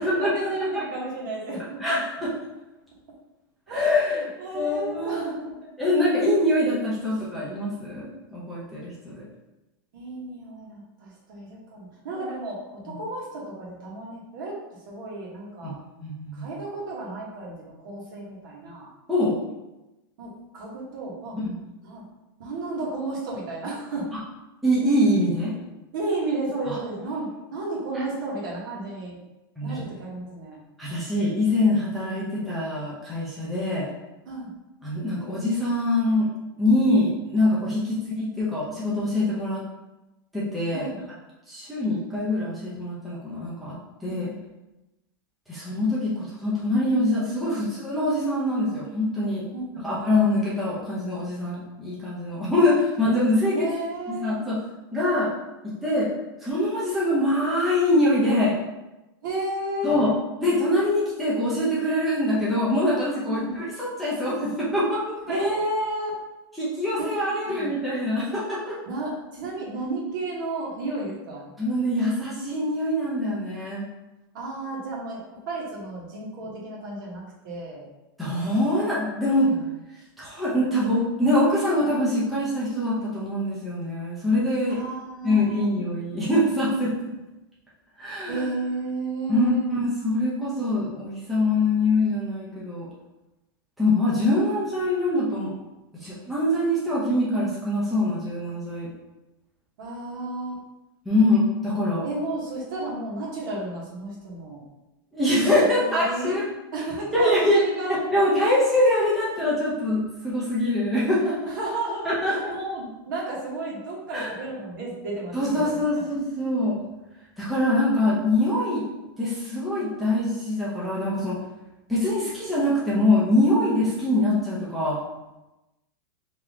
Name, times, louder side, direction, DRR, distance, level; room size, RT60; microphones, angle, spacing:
voice 1, 0.0-2.0 3.7-5.6 9.9-14.6 14.9-15.8 16.3-18.9 20.2-21.4 21.8-22.0 22.4-24.1 25.9-29.2 29.6-30.6 34.2-34.5 37.8-37.9 40.7-41.0 44.0-44.4 49.5-49.9 53.5-54.4 59.2-60.0 63.3-63.6 65.3-66.1 67.0-67.7 68.9-71.5 74.3-77.9 79.4-79.7 84.7-85.7 88.3-89.7 99.8-100.6 102.0-104.6 105.7-106.4 106.7-108.0 111.5-115.8, right 2 dB, 60° right, -3 dB, 1.4 m, -33 dB
voice 2, 1.8-2.3 3.7-4.2 4.5-5.2 5.8-9.2 15.6-15.7 16.0-16.5 19.1-19.3 21.4-21.5 24.6-25.5 26.7-26.8 27.9-28.0 29.6-29.8 30.8-33.9 34.8-36.3 36.6-39.6 40.3-40.9 41.5-43.7 44.0-44.3 45.5-49.4 49.8-53.7 54.1-54.6 54.9-55.3 55.6-56.1 56.4-58.5 59.8-60.1 60.4-65.5 66.6-68.8 71.6-73.9 78.2-79.5 80.2-84.8 85.2-86.9 88.0-88.5 89.3-92.9 93.8-95.5 96.0-98.9 101.1-102.1 105.1-106.5 107.1-107.6 107.9-111.3 112.0-112.5 114.1-114.3 115.3-116.8 117.4-118.8 119.2-121.4 121.9-125.0, left 1 dB, ahead, -9 dB, 0.8 m, -24 dB
4.0 x 2.9 x 3.6 m, 1.0 s
supercardioid pair, 165°, 12 cm